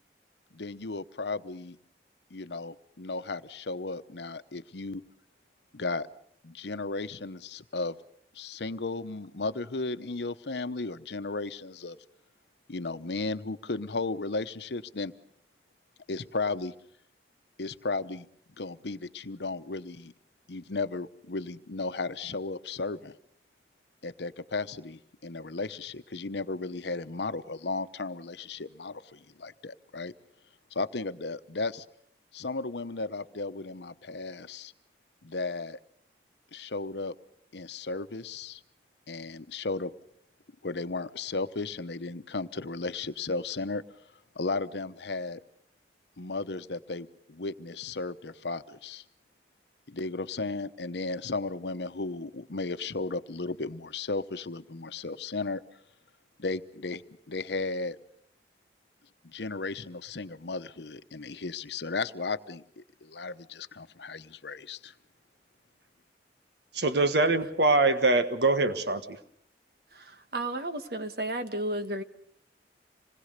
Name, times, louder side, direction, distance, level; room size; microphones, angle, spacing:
voice 1, 0.5-1.8 2.3-5.0 5.7-6.1 6.4-8.0 8.3-12.0 12.7-15.1 16.1-16.7 17.6-18.3 18.6-20.1 20.5-23.2 24.0-30.1 30.7-31.8 32.3-34.7 35.2-35.8 36.5-37.1 37.5-38.6 39.1-39.9 40.6-43.8 44.3-45.4 46.2-49.0 49.9-55.6 56.4-57.0 57.3-58.0 59.2-64.9, left 3 dB, 85° left, 0.9 m, -35 dB
voice 2, 66.7-69.0, right 2 dB, 80° right, 1.4 m, -23 dB
voice 3, 69.9-72.0, right 1 dB, 60° right, 1.6 m, -33 dB
27.0 x 20.0 x 6.7 m
head